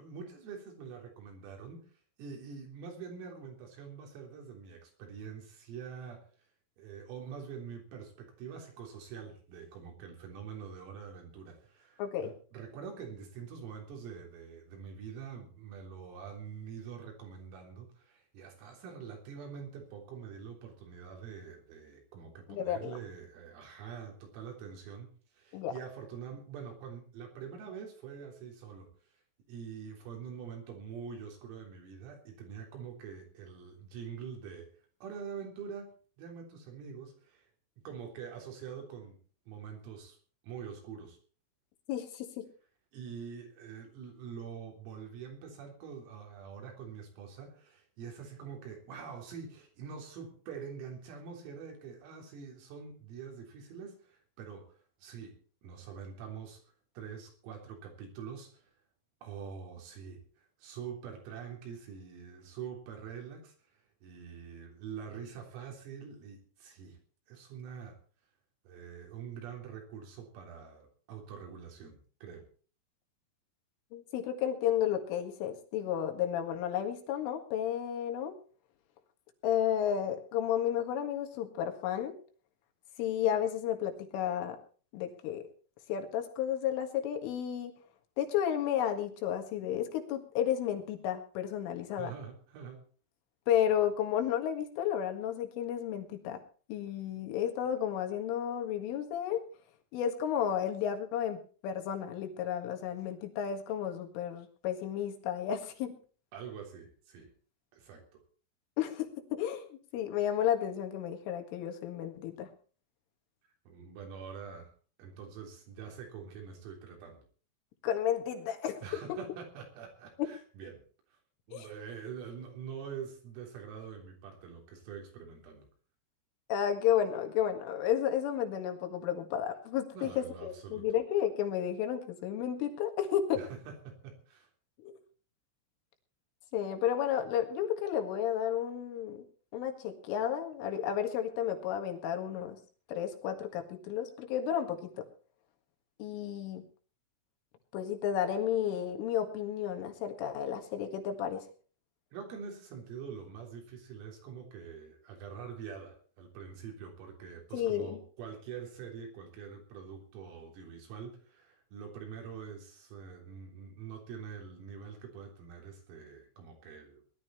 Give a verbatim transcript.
Muchas veces me la recomendaron y, y más bien mi argumentación va a ser desde mi experiencia eh, o más bien mi perspectiva psicosocial de como que el fenómeno de Hora de Aventura. Ok. Recuerdo que en distintos momentos de, de- de mi vida me lo han ido recomendando y hasta hace relativamente poco me di la oportunidad de, de como que De ponerle, verla. eh, ajá, total atención. Y Ya. afortunadamente, bueno, cuan- la primera vez fue así solo y fue en un momento muy oscuro de mi vida y tenía como que el jingle de Hora de Aventura, llama a tus amigos, como que asociado con momentos muy oscuros. Sí, sí, sí. Y eh, lo volví a empezar con- a- ahora con mi esposa y es así como que, wow, sí, y nos súper enganchamos y era de que, ah, sí, son días difíciles, pero sí, nos aventamos tres, cuatro capítulos, oh, sí, súper tranquis y súper relax y la risa fácil y sí, es una, eh, un gran recurso para autorregulación, creo. Sí, creo que entiendo lo que dices. Digo, de nuevo, no la he visto, ¿no? Pero eh, como mi mejor amigo es súper fan, sí, a veces me platica de que ciertas cosas de la serie y de hecho él me ha dicho así de, es que tú eres mentita personalizada, pero como no la he visto, la verdad no sé quién es mentita y he estado como haciendo reviews de él y es como el diablo en persona, literal, o sea, el mentita es como súper pesimista y así. Algo así, sí, exacto. Sí, me llamó la atención que me dijera que yo soy mentita. Mm, Bueno, ahora entonces ya sé con quién estoy tratando. Con mentita. Bien. Eh, no, no es desagrado de mi parte lo que estoy experimentando. Ah, qué bueno, qué bueno. Eso, eso me tenía un poco preocupada. Justo dije No, en así, lo ¿te absoluto. diré que, que me dijeron que soy mentita? Sí, pero bueno, le- yo creo que le voy a dar un, una chequeada, a, ver a ver si ahorita me puedo aventar unos tres, cuatro capítulos, porque dura un poquito. Y pues sí te daré mi, mi opinión acerca de la serie, ¿qué te parece? Creo que en ese sentido lo más difícil es como que agarrar viada al principio, porque pues Sí, como cualquier serie, cualquier producto audiovisual, lo primero es, eh, n- no tiene el nivel que puede tener este, como que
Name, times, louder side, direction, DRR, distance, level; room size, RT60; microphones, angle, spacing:
voice 1, 0.0-1.9 2.2-6.3 6.8-28.9 29.5-34.7 35.0-37.4 37.9-39.2 39.5-40.2 40.4-41.2 42.9-56.6 57.0-58.7 59.2-67.0 67.3-68.0 68.7-72.4 92.0-92.8 106.3-107.3 107.7-108.2 113.7-114.7 115.0-117.2 118.8-120.8 121.5-125.7 129.9-131.0 133.3-134.5 152.1-167.0, right 7 dB, 85° right, 2 dB, 6.2 m, -45 dB
voice 2, 12.0-12.3 22.5-22.9 25.5-25.7 41.9-42.5 73.9-78.3 79.4-82.2 83.0-84.6 84.9-85.4 85.9-87.7 88.2-92.1 93.5-96.4 96.7-99.4 99.9-106.0 108.8-112.5 117.8-118.8 120.2-120.3 121.5-121.7 126.5-133.4 134.8-134.9 136.5-139.2 139.5-142.6 142.9-145.1 146.0-146.7 147.7-151.5 157.5-158.0, left 10 dB, 75° left, 5 dB, 4.2 m, -32 dB
19.5 x 12.0 x 4.3 m, 0.39 s
omnidirectional pair, 5.9 m